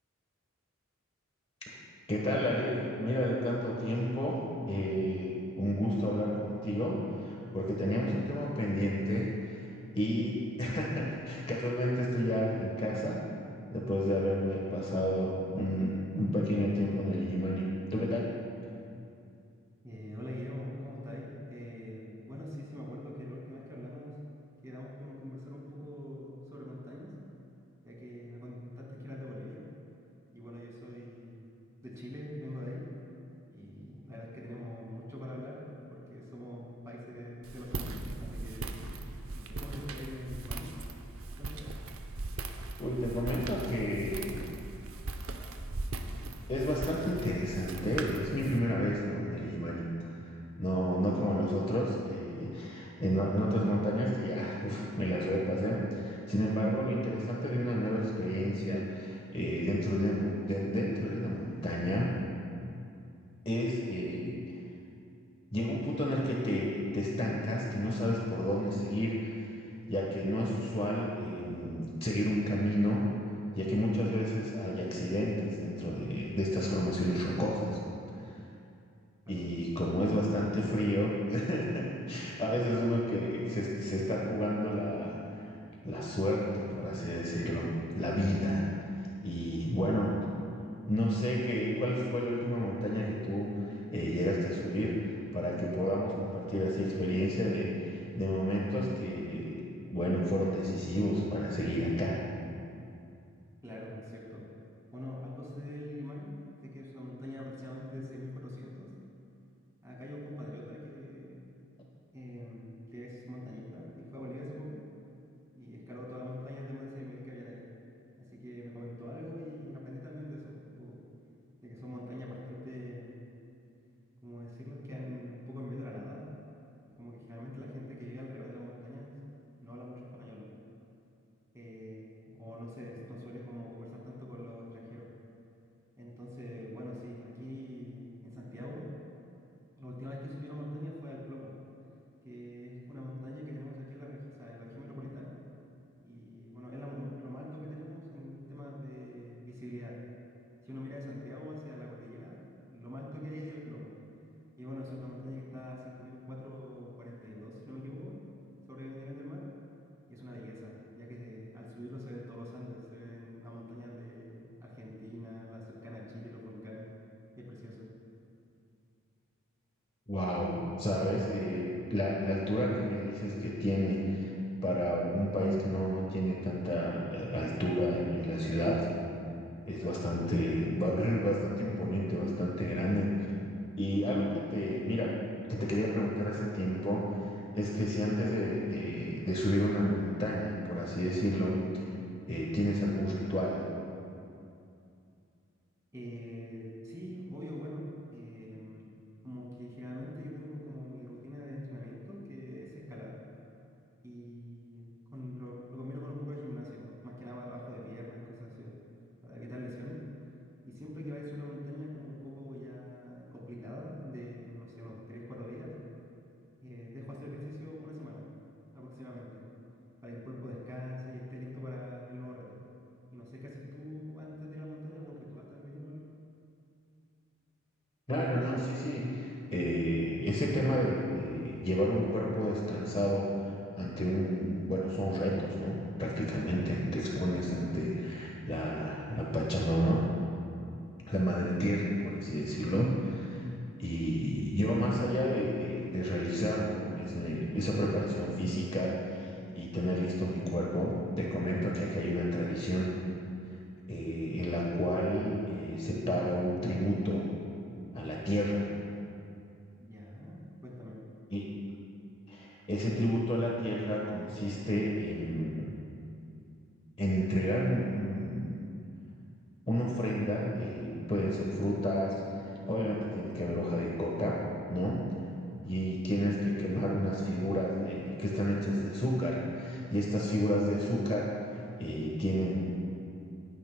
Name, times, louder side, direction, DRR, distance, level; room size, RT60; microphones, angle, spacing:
voice 1, 2.1-4.4 4.7-9.7 9.9-13.2 13.7-18.3 42.8-44.5 46.5-50.1 50.6-62.2 63.4-64.3 65.5-69.5 69.9-73.1 73.5-77.8 79.3-85.5 85.8-88.7 89.2-90.1 90.9-99.6 99.9-102.2 170.1-174.3 174.6-178.9 179.7-183.1 183.8-185.2 185.5-191.8 192.3-193.7 228.1-240.1 241.1-243.5 243.8-252.9 253.9-257.3 257.9-258.7 261.3-261.5 262.3-265.7 267.0-268.7 269.7-274.4 274.7-275.0 275.6-282.7, equal, 25° left, -3 dB, 1.1 m, -31 dB
voice 2, 19.8-24.2 24.6-27.2 27.8-29.7 30.3-31.5 31.8-32.9 33.5-38.8 39.3-40.7 41.4-41.7 79.2-79.5 103.6-104.4 104.9-106.3 106.6-109.0 109.8-111.5 112.1-114.8 115.6-117.7 118.2-121.0 121.6-123.2 124.2-126.3 126.9-129.2 129.6-130.5 131.5-135.1 136.0-138.9 139.8-141.6 142.2-145.4 146.0-150.0 150.6-153.9 154.6-158.2 158.7-159.5 160.1-166.9 167.4-167.9 179.8-180.0 195.9-198.9 199.2-203.2 204.0-208.7 209.2-210.0 210.7-215.8 216.6-218.3 218.7-219.4 220.0-222.6 223.1-226.0 259.8-261.0, left 1 dB, 15° right, -4 dB, 2.1 m, -44 dB
Walk footsteps, 37.4-48.6, right 2 dB, 75° right, 0.7 m, -40 dB
20.0 x 9.3 x 2.2 m, 2.5 s
head